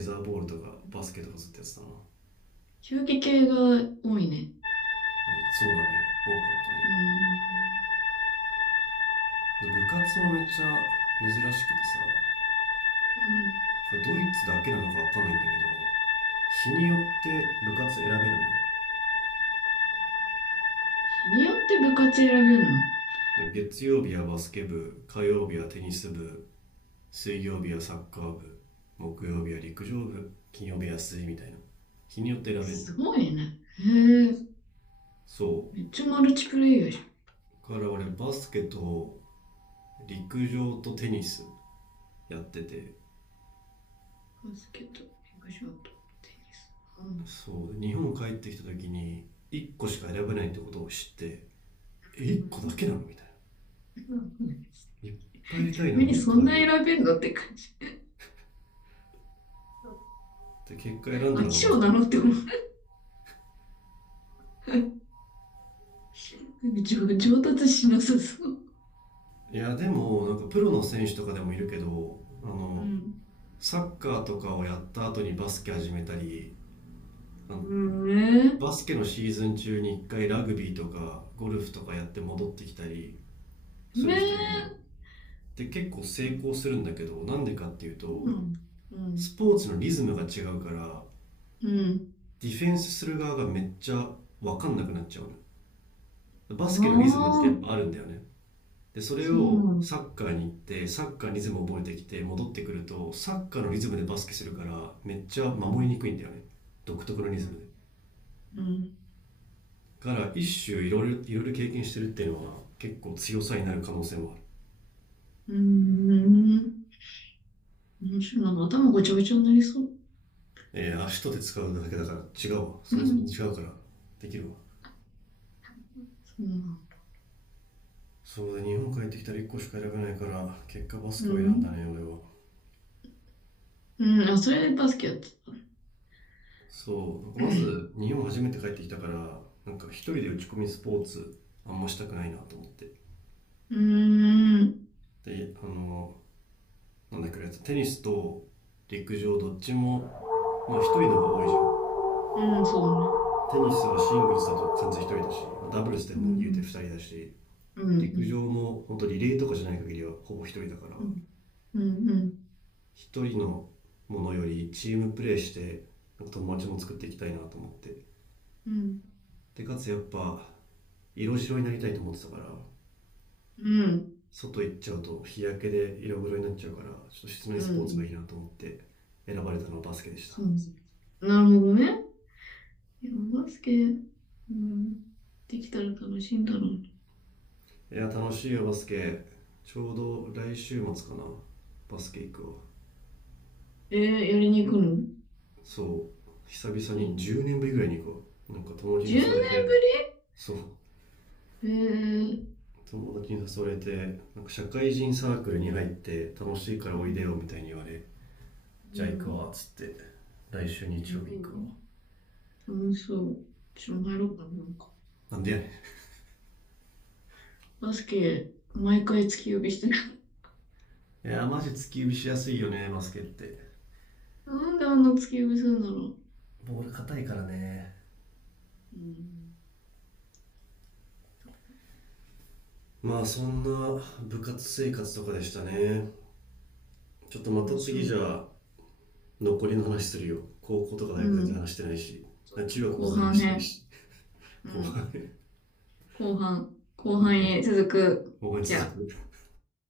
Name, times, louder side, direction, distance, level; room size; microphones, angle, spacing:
voice 1, 0.0-2.0 5.3-6.9 9.6-12.2 13.9-15.8 16.5-18.5 23.4-26.4 27.1-28.5 29.0-30.3 30.5-31.6 32.1-32.9 35.3-35.7 37.6-39.1 39.8-41.6 42.3-42.9 47.2-49.2 49.5-51.4 52.2-53.3 55.0-55.1 55.5-56.6 58.2-58.3 59.5-61.9 63.1-63.4 64.4-64.8 65.3-66.1 69.2-72.9 73.6-78.0 78.6-83.1 83.9-84.7 85.6-88.3 89.2-91.0 92.4-94.1 94.4-95.4 96.5-98.2 98.9-106.4 106.9-107.7 110.0-114.4 120.7-123.8 124.2-124.5 128.3-132.2 136.7-141.3 141.7-142.9 145.2-146.1 147.1-148.4 148.9-150.1 150.7-151.7 153.5-157.3 158.0-161.1 163.1-163.6 164.1-165.8 166.2-168.0 169.6-170.5 171.2-172.6 174.3-178.8 179.3-180.4 187.9-189.2 189.7-191.4 191.9-192.6 195.7-196.1 196.5-198.2 198.5-199.7 200.4-200.7 202.9-208.0 208.9-210.1 210.5-211.6 215.3-216.1 217.3-217.4 221.2-223.6 226.6-227.9 233.0-236.1 237.3-238.5 239.4-242.3 242.6-244.0 244.4-245.3 247.4-247.5 248.4-249.2, right 1 dB, 50° right, 0.5 m, -32 dB
voice 2, 2.8-4.4 6.8-7.8 13.2-13.5 21.1-22.8 33.0-33.5 33.8-34.4 35.7-37.0 44.4-44.5 45.4-45.7 47.0-47.2 54.1-54.5 55.5-55.6 56.0-57.9 59.8-59.9 61.1-62.6 64.7-64.8 66.2-68.5 72.8-73.1 77.6-78.6 83.9-84.7 88.1-88.5 88.9-89.3 91.6-92.0 96.7-97.5 99.3-99.8 105.6-105.9 108.5-108.9 115.5-116.7 117.0-117.3 118.0-119.8 122.9-123.3 126.0-126.1 126.4-126.8 131.2-131.6 134.0-135.1 137.4-137.7 143.7-144.7 152.4-153.1 156.1-156.6 157.8-158.3 161.0-161.1 161.7-162.3 168.7-169.0 173.6-174.0 177.6-178.1 180.4-180.6 181.2-182.0 182.4-182.6 183.1-184.0 184.5-184.9 185.5-186.8 193.9-195.0 197.0-197.3 199.1-200.0 201.6-202.4 207.1-207.2 208.9-209.2 211.1-211.7 212.7-213.3 213.8-214.7 217.8-218.4 218.7-220.0 224.5-226.1 228.9-229.4 237.6-238.1 241.2-241.5 243.0-243.6 244.6-244.9 246.2-246.6 247.0-248.1 248.7-248.8, equal, 70° left, 0.7 m, -24 dB
sound 1, 4.6-23.5, left 5 dB, 30° left, 1.0 m, -28 dB
sound 2, 149.9-156.0, left 5 dB, 10° left, 0.4 m, -27 dB
2.9 x 2.0 x 2.9 m
head